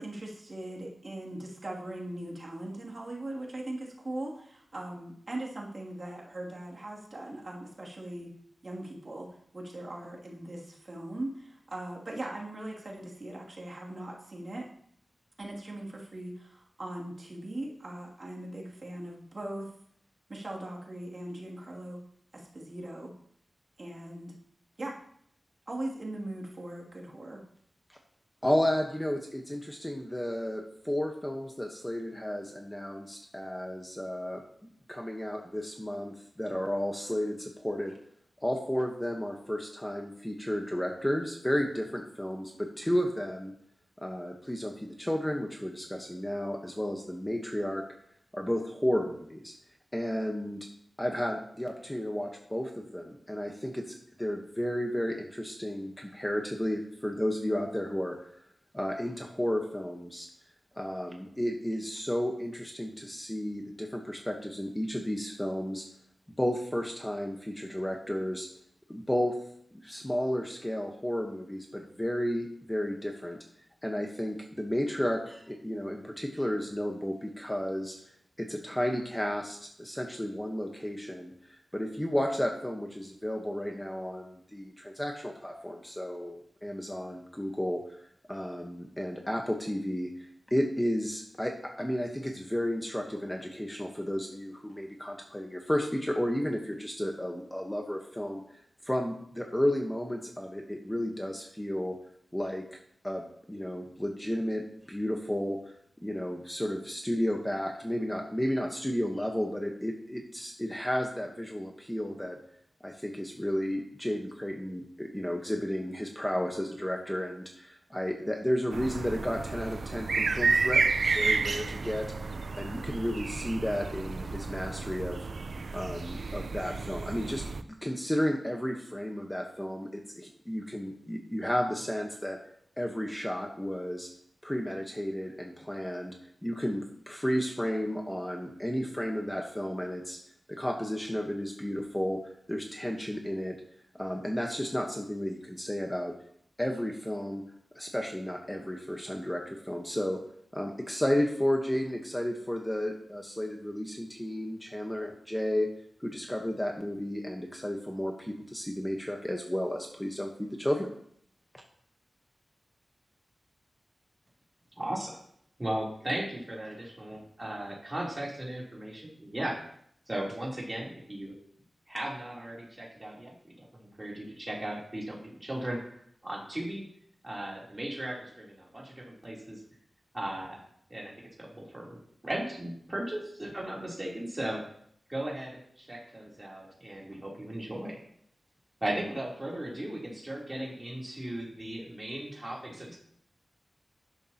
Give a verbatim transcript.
interested in discovering new talent in Hollywood, which I think is cool, um, and is something that her dad has done, um, especially young people, which there are in this film. Uh, but yeah, I'm really excited to see it. Actually, I have not seen it, and it's streaming for free on Tubi. Uh, I'm a big fan of both Michelle Dockery and Giancarlo Esposito, and yeah, always in the mood for good horror. I'll add, you know, it's it's interesting, the four films that Slated has announced as uh, coming out this month that are all Slated supported, all four of them are first-time feature directors, very different films, but two of them, uh, Please Don't Feed the Children, which we're discussing now, as well as The Matriarch, are both horror movies. And I've had the opportunity to watch both of them, and I think it's they're very, very interesting comparatively for those of you out there who are uh, into horror films. Um, it is so interesting to see the different perspectives in each of these films, both first-time feature directors, both smaller scale horror movies, but very, very different. And I think The Matriarch, you know, in particular is notable because it's a tiny cast, essentially one location. But if you watch that film, which is available right now on the transactional platforms, so Amazon, Google, um, and Apple T V, it is, I, I mean, I think it's very instructive and educational for those of you who may be contemplating your first feature, or even if you're just a, a, a lover of film. From the early moments of it, it really does feel like a, you know, legitimate, beautiful, you know, sort of studio backed, maybe not, maybe not studio level, but it, it, it's, it has that visual appeal that I think is really Jaden Creighton, you know, exhibiting his prowess as a director. And I, that, there's a reason that it got ten out of ten from Film Threat, very rare to get. And you can really see that in his mastery of, um, of that film. I mean, just considering every frame of that film, it's, you can, you have the sense that every shot was premeditated and planned. You can freeze frame on any frame of that film, and it's, the composition of it is beautiful. There's tension in it, um, and that's just not something that you can say about every film, especially not every first-time director film. So um, excited for Jaden, excited for the uh, Slated releasing team, Chandler, Jay, who discovered that movie, and excited for more people to see The Matriarch as well as Please Don't Feed the Children. Awesome. Well, thank you for that additional uh, context and information. Yeah. So once again, if you have not already checked it out yet, we definitely encourage you to check out Please Don't Feed the Children on Tubi. Uh, the Matriarch is streaming on a bunch of different places, uh, and I think it's available for rent and purchase, if I'm not mistaken. So go ahead, check those out, and we hope you enjoy. But I think without further ado, we can start getting into the main topics of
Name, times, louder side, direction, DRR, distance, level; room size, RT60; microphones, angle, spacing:
voice 1, 0.0-8.3 8.6-14.7 15.4-19.7 20.3-22.0 22.3-23.1 23.8-24.3 24.8-25.0 25.7-27.4, right 1 dB, 50° right, -3 dB, 2.6 m, -40 dB
voice 2, 28.4-34.4 34.9-38.0 38.4-43.5 44.0-47.9 48.3-49.5 49.9-50.7 51.0-58.3 58.7-60.3 60.7-65.9 66.4-68.5 68.9-69.4 69.7-73.4 73.8-78.0 78.4-88.0 88.3-90.1 90.5-98.4 98.8-102.0 102.3-102.8 103.0-105.6 106.0-112.4 112.8-122.1 122.5-125.2 125.7-132.4 132.8-134.1 134.4-136.2 136.4-140.2 140.5-143.6 143.9-146.1 146.6-147.5 147.7-150.2 150.5-155.7 156.0-160.9, equal, 10° left, 2 dB, 1.1 m, -32 dB
sound 1, 118.7-127.6, right 4 dB, 75° right, 0.6 m, -31 dB
voice 3, 164.8-165.2 165.6-169.6 170.1-171.4 171.9-176.8 177.2-179.6 180.1-180.6 180.9-181.1 181.4-184.6 185.1-188.0 188.8-193.0, right 1 dB, 25° right, -3 dB, 3.3 m, -37 dB
12.0 x 11.0 x 2.9 m, 0.68 s
wide cardioid pair, 105°, 0 cm